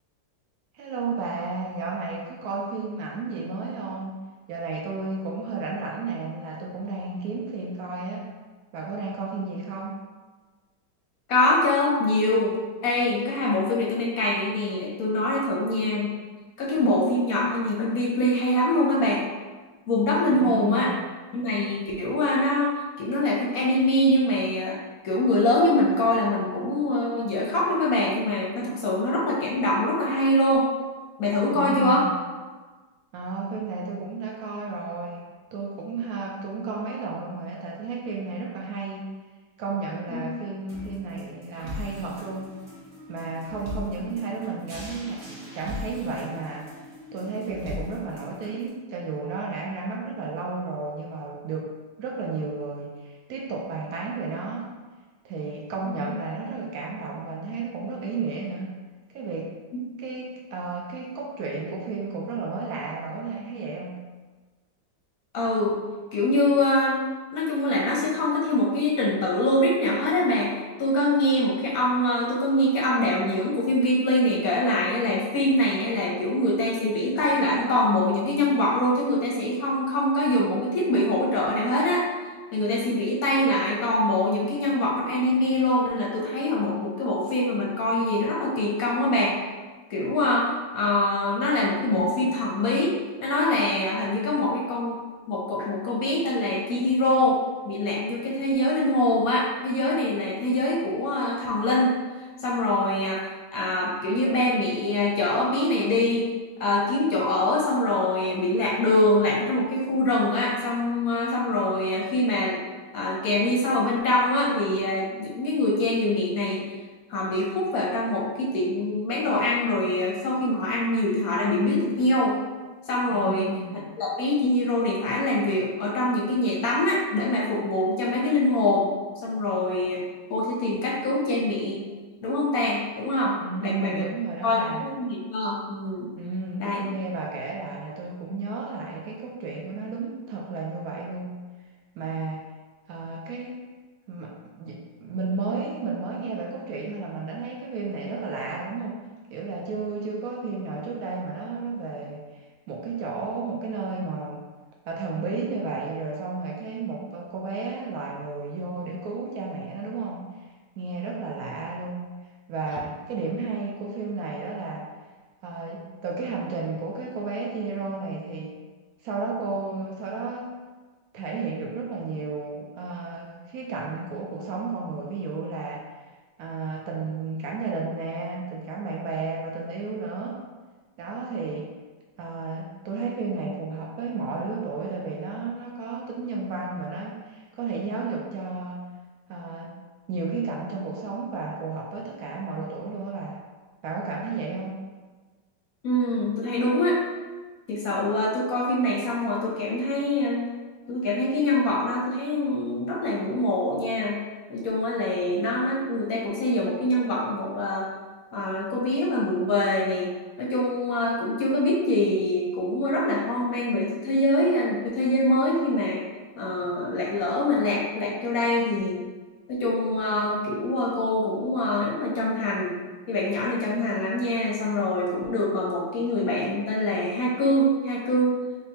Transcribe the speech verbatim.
Hello bà, dạo này có coi phim ảnh gì mới không? Giờ này tôi cũng hơi rảnh rảnh nè, nên là tôi cũng đang kiếm phim coi á. Bà có đang coi phim gì không? Có chứ, nhiều. Ê, có hai bộ phim này tôi đang cày này nè, tôi nói để thử nha. Có cái bộ phim Nhật này nhìn bên Viaplay hay lắm luôn các bạn. Vùng đất linh hồn á. Nhưng này kiểu à, nó kiểu nó là phim anime nhưng mà à, kiểu người lớn như mình coi là mình cũng uh, dễ khóc lắm các bạn, nhưng mà nó thật sự nó rất là cảm động, rất là hay luôn. Mày thử coi chưa? Ừm, Ờ, phim này tôi cũng đã coi rồi. Tôi cũng ha, tôi cũng coi mấy lần rồi á, tại tôi thấy phim này rất là hay. Công nhận Ừ. là phim phim này làm hay thật luôn. Mà không không những hay lắm, mình cảm cảm thấy vậy mà tôi thấy phim này cũng rất là nổi tiếng, cho dù nó đã ra mắt rất là lâu rồi nhưng mà được rất là nhiều người tiếp tục bàn tán về nó. Thì công nhận là nó rất là cảm động và thấy cũng rất ý nghĩa nữa. Cái việc cái, ờ, cái cốt truyện của phim cũng rất là mới lạ, bạn có thể thấy vậy không? Ừ, kiểu như ờ, nói chung là nó sẽ không có theo một cái trình tự logic nào hết á bạn. Tôi có nghe một cái ông ờ, tôi có nghe cái ông đạo diễn của phim Ghibli này kể lại á là phim này á là kiểu người ta sẽ vẽ tay lại toàn bộ những cái nhân vật luôn, chứ người ta sẽ không không có dùng một cái thiết bị hỗ trợ nào hết á. Thì người ta sẽ vẽ tay lại toàn bộ những cái nhân vật trong anime luôn, nên là tôi thấy là một, một cái bộ phim mà mình coi như vậy nó rất là kỳ công á bạn. Kiểu ờ, ờ, nó là một cái bộ phim thần bí. Nó nói là hình như có một cái con một cô, một cô bé tên là Chihiro bị lạc vô cái thế giới linh hồn á. Thế giới này là thế giới của ờ, thần linh. Xong rồi à, kiểu như ba mẹ à, chở bé này đi à, kiếm chỗ ở, xong rồi bị lạc đường, lạc trong một cái khu rừng á. Xong ờ, xong rồi à, khi mà à, kèm đi sâu vào bên trong á thì à, những cái người cha người mẹ này họ bị hút vào trong một cái tiệm bán đồ ăn, rồi à, sau khi mà họ ăn nhiều thì họ đã bị biến thịt heo. Xong rồi Ừm, là bé Chihiro này phải làm việc ở trong những cái nhà tắm á để mà phục vụ cho mấy cái linh hồn. Xong rồi cô sẽ tìm cách cứu cha mẹ, đúng không ta, đúng không? Bạn bạn ừm, được đúng rồi đó coi bà. cái phim gì không? Ừ. Ừm, Đây. tôi nghe bà kể lại là tôi cũng nhớ lại cái cốt truyện của nó đúng thật là như vậy luôn. Mà, ờ, cái mà d mình mới mình mới nghe về cốt truyện thôi là mình đã thấy cái phim này rất là lạ, đúng hông? Kiểu là, chưa chưa có phim nào trước đây mà nó nó về một cái chỗ, một cái nơi mà, ờ, thần bí như vậy, rồi xong rồi cái một, ơ, cô bé loài người vô để cứu cha mẹ nó, đúng hông? Nghe rất là lạ luôn. Và cái điểm hay của phim này đó là, ờ, từ cái hành trình của cái cô bé Chihiro này thì sau đó cô sau đó thể hiện được rất là nhiều, ờ, khía cạnh của cuộc sống con người, ví dụ là, à, tình cảm gia đình nè, tình cảm bạn bè và tình yêu nữa. Đó thì, ờ, tôi thấy phim này phù hợp với mọi lứa tuổi tại vì nó nó có tính nhân văn và nó có thể giáo dục cho, ờ, nhiều khía cạnh trong cuộc sống và phù hợp với tất cả mọi độ tuổi luôn á bà. Bà có cảm thấy vậy không? Ừ, tôi thấy đúng á. Thực sự ờ, tôi coi phim này xong rồi tôi cảm thấy ờ, tôi cảm thấy cái nhân vật đó tôi thấy rất là ngưỡng mộ nha. Nói chung á là nó nó- người ta cũng xây dựng một cái nhân vật, một ờ, ờ, cô bé mà bụng về này, nói chung ờ, cũng chưa có biết gì, cũng rất là hoang mang về thế giới, ờ, một cái thế giới mới khi mà ờ, lạc lỡ mà lạc lạc vô đây. Thì nói chung ờ, kiểu ờ, cô cũng ờ, rất là chân thành. Thì bạn nhỏ này chân thành lắm nha. Xong rồi cũng được ờ, một cái người bạn tên là Haku Haku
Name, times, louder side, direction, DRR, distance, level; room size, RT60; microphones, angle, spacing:
voice 1, 0.7-4.2 4.5-8.3 8.7-10.0 20.3-20.9 31.5-32.1 33.1-39.1 39.6-42.5 43.1-46.7 47.1-51.7 52.0-54.7 55.2-58.7 59.1-59.5 60.0-64.0 123.1-123.8 133.4-134.8 136.2-141.5 141.9-142.5 142.9-143.7 144.1-149.0 149.3-152.3 152.7-154.5 154.9-160.3 160.8-162.2 162.5-164.9 165.4-168.6 169.0-170.6 171.1-175.9 176.4-180.4 181.0-181.7 182.2-188.9 189.3-189.7 190.1-193.4 193.8-194.8, right 4 dB, 75° right, -1 dB, 0.8 m, -32 dB
voice 2, 11.3-12.6 12.8-16.1 16.6-19.2 19.9-20.9 21.3-22.7 23.0-24.8 25.0-30.6 31.2-32.0 40.1-40.2 43.9-44.0 56.1-56.2 59.7-59.8 65.3-65.8 66.1-67.0 67.3-82.0 82.5-89.4 89.9-93.0 93.2-95.0 95.3-101.9 102.4-106.3 106.6-112.6 112.9-116.7 117.1-122.4 122.9-123.5 124.0-130.0 130.3-131.9 132.2-134.0 134.4-136.1 136.6-136.8 195.8-197.0 197.7-200.5 200.9-204.2 204.5-207.9 208.3-210.1 210.4-216.0 216.4-219.0 219.5-222.8 223.1-228.4, left 1 dB, 60° left, -4 dB, 0.9 m, -24 dB
sound 1, 40.7-48.7, left 2 dB, 50° right, 1.3 m, -40 dB
3.9 x 3.6 x 2.8 m, 1.3 s
omnidirectional pair, 2.2 m